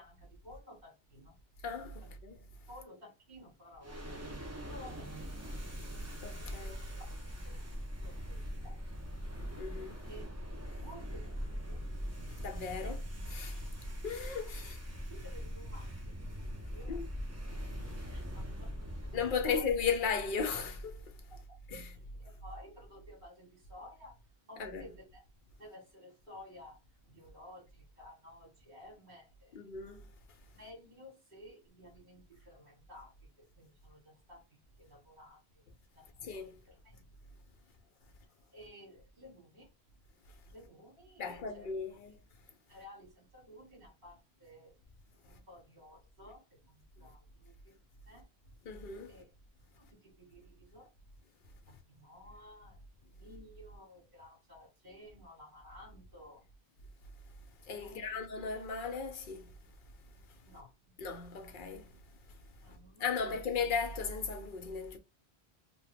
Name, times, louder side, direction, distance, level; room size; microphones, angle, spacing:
voice 1, 0.0-1.4 2.0-2.2 2.7-4.1 4.6-5.7 6.5-6.9 7.4-7.7 8.0-8.8 10.1-10.3 10.8-11.8 12.8-12.9 13.7-13.9 14.9-15.9 16.7-17.0 18.1-19.7 21.3-21.6 22.2-24.2 24.5-25.2 25.6-26.8 27.1-29.6 30.5-35.6 35.9-37.3 38.5-39.7 40.5-41.7 42.0-42.1 42.7-44.8 45.2-47.8 48.0-48.3 49.1-49.3 49.8-50.9 51.7-52.8 53.2-56.4 57.8-58.2 60.4-61.0 62.6-63.4, left 1 dB, 55° right, 1.6 m, -55 dB
voice 2, 1.6-2.4 6.2-6.8 9.5-10.1 12.3-13.0 13.3-14.8 16.9-17.1 19.1-21.1 21.7-22.0 24.6-24.9 29.5-30.1 36.2-36.6 41.2-42.2 45.3-45.4 48.6-49.1 57.6-59.5 60.3-60.4 61.0-61.9 62.3-62.4 62.7-65.0, left 6 dB, 55° left, 0.7 m, -36 dB
sound 1, 3.8-21.2, equal, 20° right, 0.4 m, -42 dB
2.8 x 2.2 x 3.3 m
omnidirectional pair, 1.1 m